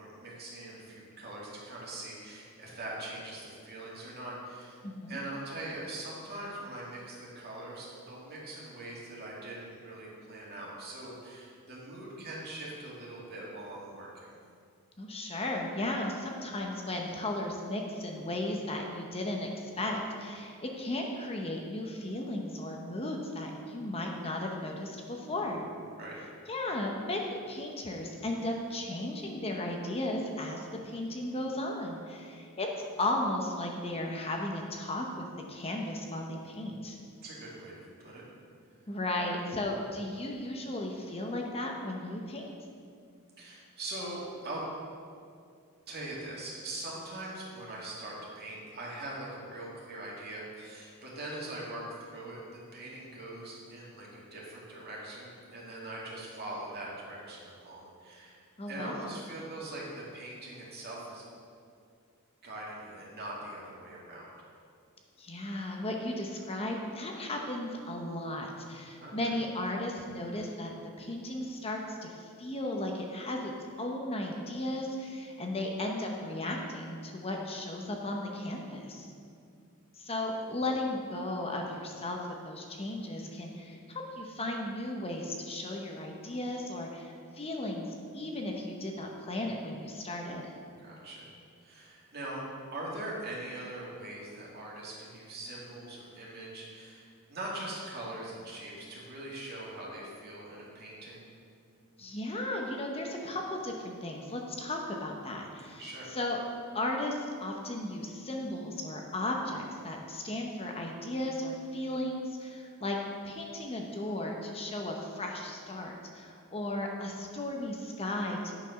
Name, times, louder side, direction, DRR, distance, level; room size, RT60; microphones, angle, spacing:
voice 1, 0.0-4.8 5.1-14.3 26.0-26.2 36.7-36.8 37.2-38.2 43.4-44.6 45.9-58.4 58.7-61.2 62.4-64.3 69.0-69.3 90.8-91.3 91.6-92.4 92.7-101.3 105.8-106.1, right 1 dB, 45° right, -5 dB, 2.3 m, -42 dB
voice 2, 4.8-5.2 15.0-25.7 26.5-32.7 33.0-37.0 38.9-42.5 58.6-59.1 65.2-70.7 71.0-79.1 79.9-90.4 102.0-105.8 106.1-106.4 106.7-113.0 113.2-118.5, left 1 dB, 25° left, 1 dB, 0.8 m, -35 dB
9.4 x 6.0 x 5.7 m, 2.3 s
head